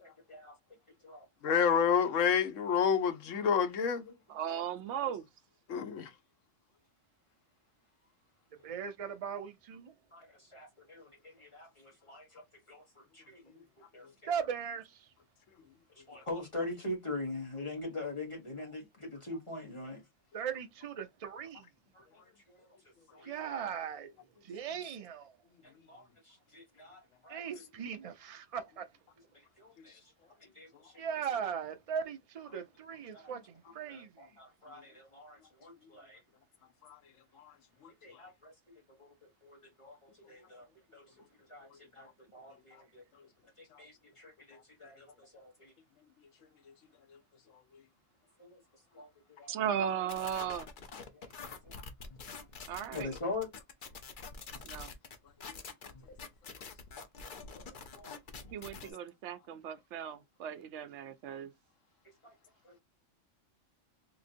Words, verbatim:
Railroad, Ray, you roll with Gino again? Almost. Mm. The Bears got a bye week two. This afternoon, Indianapolis lines up to go for two. The Bears. Post thirty-two three. They didn't get the they get they didn't get the two point joint. Thirty-two to three. God damn. They beat the fuck. Yeah, thirty-two to three is fucking crazy. Friday that Lawrence would play. On Friday that Lawrence would play. Resting it a little bit more than normal today, though. Noticed a few times him out the ball game. I think maybe attributed to that illness all week. Attributed to that illness all week. Oh. All right. Is it hard? No. He went to go to sack him, but fell. But it doesn't matter because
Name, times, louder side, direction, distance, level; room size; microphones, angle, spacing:
voice 1, 0.0-0.5 1.0-1.3 4.5-4.6 10.1-13.6 13.9-14.1 16.1-20.0 21.9-22.0 22.5-22.6 23.1-23.4 25.6-27.4 29.6-30.0 30.5-30.9 32.5-32.6 33.1-33.3 33.9-36.2 38.0-38.5 39.0-39.1 39.4-40.7 40.9-41.0 41.5-43.0 43.6-45.7 48.4-48.6 48.9-49.1 49.4-49.5 51.1-51.3 51.7-51.8 52.8-53.5 57.5-57.7 57.9-58.1 62.2-62.3 62.6-62.8, left 2 dB, 25° left, 1.7 m, -43 dB
voice 2, 1.4-4.1 5.7-6.1 37.4-37.5, left 7 dB, 80° left, 1.1 m, -28 dB
voice 3, 4.3-5.3 49.5-50.7 52.7-53.1 54.6-54.9 58.5-61.5, right 9 dB, 70° right, 0.9 m, -36 dB
voice 4, 8.6-9.9 14.3-15.1 20.3-21.7 23.2-24.1 24.4-25.3 27.3-28.9 31.0-34.3, right 7 dB, 45° right, 0.4 m, -38 dB
sound 1, 50.1-58.9, left 5 dB, 50° left, 0.8 m, -46 dB
3.7 x 2.9 x 2.5 m
omnidirectional pair, 1.3 m